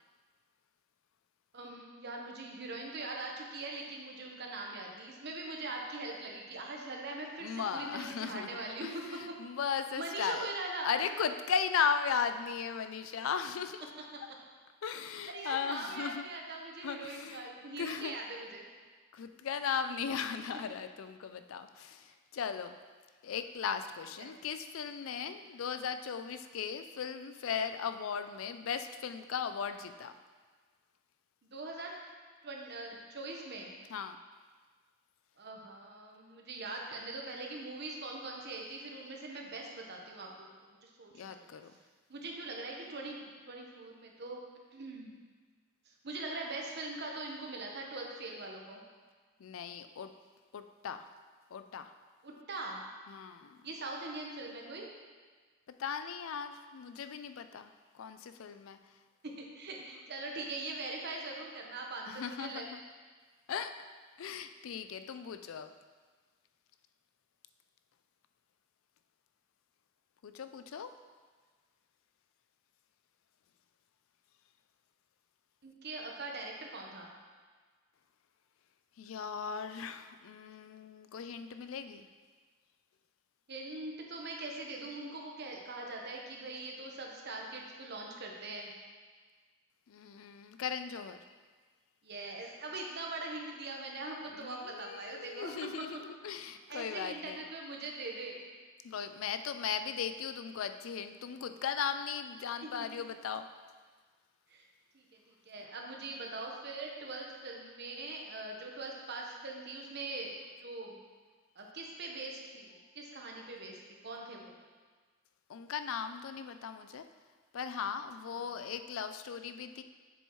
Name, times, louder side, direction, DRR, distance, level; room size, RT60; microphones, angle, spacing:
voice 1, 1.5-9.2 10.0-10.9 15.3-18.7 24.2-24.3 25.2-25.3 31.4-31.9 32.4-33.7 35.4-41.5 42.1-44.4 44.7-45.1 46.0-48.8 52.2-52.8 53.6-54.9 59.4-62.6 75.6-77.1 83.5-88.7 92.0-95.5 96.4-98.4 102.6-102.7 104.5-104.6 104.9-111.0 111.5-114.5 118.3-118.4, right 2 dB, 55° right, 0 dB, 1.0 m, -42 dB
voice 2, 7.4-8.5 8.8-10.5 10.8-13.9 14.8-16.2 16.8-17.5 17.8-18.2 19.1-22.8 23.2-30.1 33.9-34.2 41.1-41.8 49.4-50.1 50.5-51.0 51.5-51.9 53.1-53.6 55.8-58.8 62.1-62.8 63.5-63.8 64.2-65.7 70.2-70.9 79.0-82.1 89.9-91.2 94.3-97.4 98.8-103.5 115.5-117.0 117.5-119.8, left 7 dB, 80° left, 9 dB, 0.4 m, -37 dB
7.1 x 7.0 x 3.1 m, 1.5 s
head